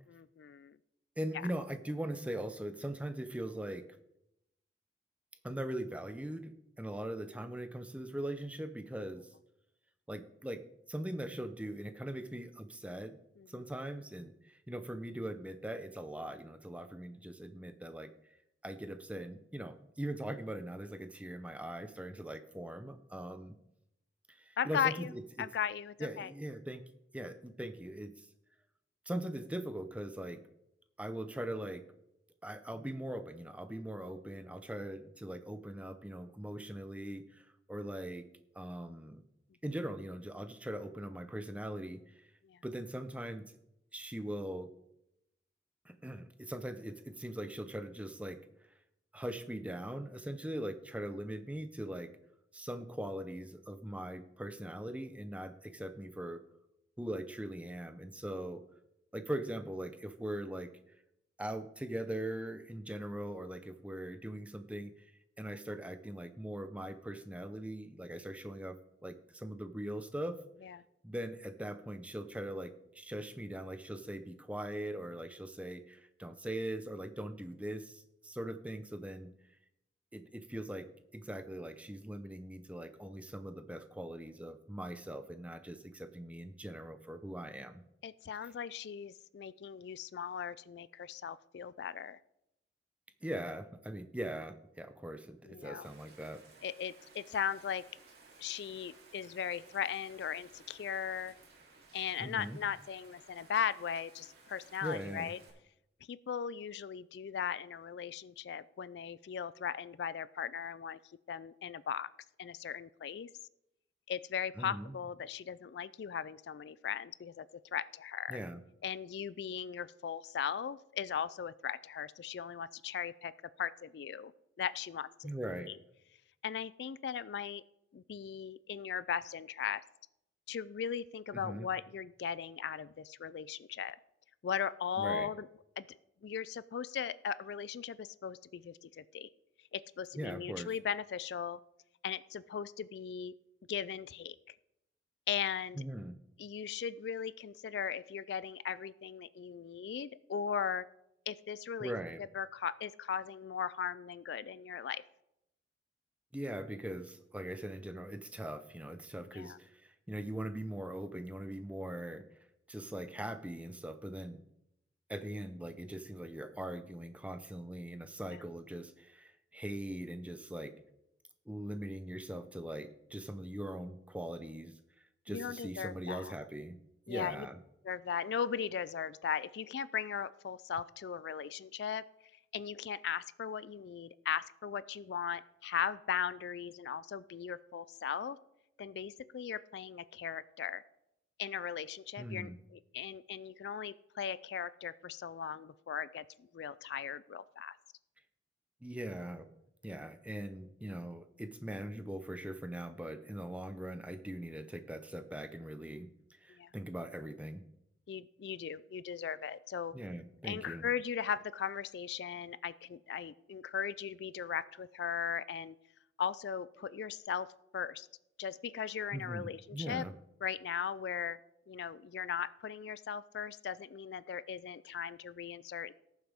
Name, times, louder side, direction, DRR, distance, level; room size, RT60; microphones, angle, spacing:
voice 1, 0.1-0.8 13.4-13.5 24.6-25.1 25.4-26.3 42.4-42.6 70.6-70.8 88.0-92.2 95.4-95.9 96.6-97.8 98.4-101.3 101.9-105.4 106.1-111.0 111.3-112.1 112.4-113.3 114.1-118.4 118.8-124.3 124.6-125.8 126.4-127.6 127.9-129.8 130.5-134.0 134.4-135.5 135.8-139.3 139.7-141.6 142.0-143.3 143.7-144.5 145.3-145.8 146.4-150.9 151.3-151.9 152.2-155.0 159.3-159.6 168.3-168.4 175.3-176.3 177.1-177.5 177.8-182.1 182.5-188.4 188.8-190.8 191.4-197.8 206.6-206.7 208.1-209.9 210.4-215.8 216.2-217.5 217.7-218.1 218.4-220.0 220.4-221.4 221.7-225.9, left 8 dB, 70° left, 19 dB, 0.3 m, -38 dB
voice 2, 1.2-3.9 5.4-9.3 10.1-13.2 13.5-18.1 18.6-23.6 24.3-25.5 26.0-26.8 27.1-28.3 29.1-30.4 31.0-31.8 32.4-38.3 38.5-39.2 39.6-42.3 42.6-43.5 43.9-44.7 45.8-48.4 49.1-52.1 52.5-56.4 57.0-58.6 59.1-60.7 61.4-65.1 65.4-70.4 71.0-79.3 80.1-80.9 81.1-87.8 93.2-96.4 102.2-102.6 104.8-105.3 114.6-115.0 118.3-118.6 125.2-125.7 131.3-131.7 135.0-135.3 140.1-140.7 145.8-146.2 151.8-152.2 156.3-162.3 162.7-164.4 165.1-170.7 171.5-174.7 175.3-176.8 177.1-177.6 192.2-192.6 198.8-199.5 199.8-206.1 206.4-207.7 209.9-210.9 219.1-220.1, right 1 dB, 10° right, 10 dB, 0.6 m, -41 dB
Rain, 95.8-105.5, right 3 dB, 60° right, 3.2 m, -59 dB
18.0 x 7.3 x 3.5 m, 0.83 s
head